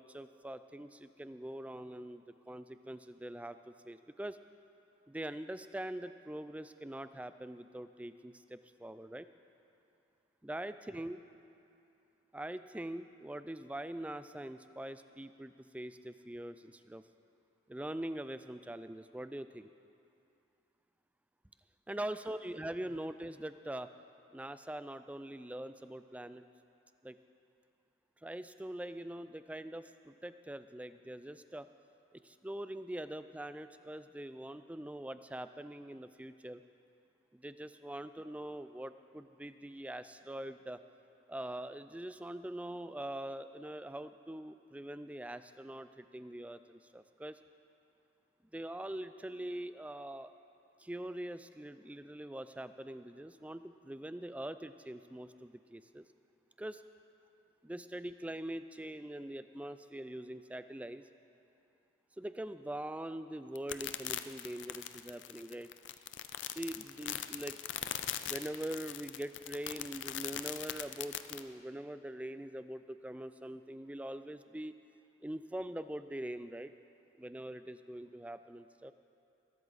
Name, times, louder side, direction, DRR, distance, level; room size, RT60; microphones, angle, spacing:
voice 1, 0.0-4.4 5.1-9.3 10.4-11.2 12.3-17.0 17.7-19.7 21.9-23.9 24.3-26.4 27.0-27.2 28.2-31.7 32.1-36.6 37.3-40.8 41.3-47.3 48.5-50.3 50.8-56.0 56.6-56.8 57.6-61.0 62.2-65.7 66.5-67.6 68.3-74.7 75.2-76.7 77.2-78.9, right 1 dB, 5° right, 12 dB, 0.3 m, -43 dB
sound 1, 63.5-71.4, left 11 dB, 85° left, 0.5 m, -40 dB
21.5 x 12.5 x 4.1 m, 2.7 s
head